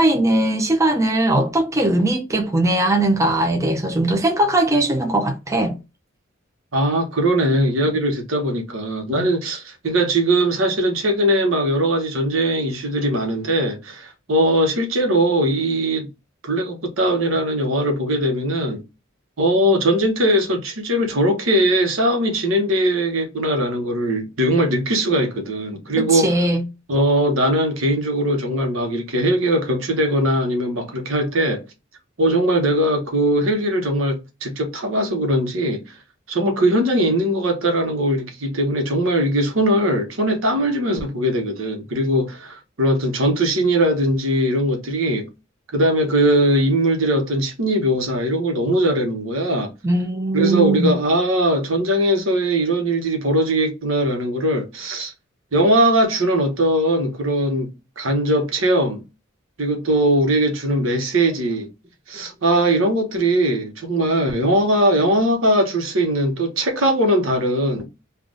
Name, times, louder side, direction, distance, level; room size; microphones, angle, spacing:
voice 1, 0.0-5.8 26.0-26.6 49.8-50.9, right 1 dB, 15° right, 0.5 m, -19 dB
voice 2, 6.7-16.1 16.4-18.8 19.4-26.3 26.9-31.6 32.2-35.8 36.3-45.2 45.7-49.7 50.3-55.1 55.5-59.0 59.6-61.7 62.1-67.9, right 1 dB, 80° right, 1.0 m, -20 dB
3.4 x 2.4 x 2.5 m
head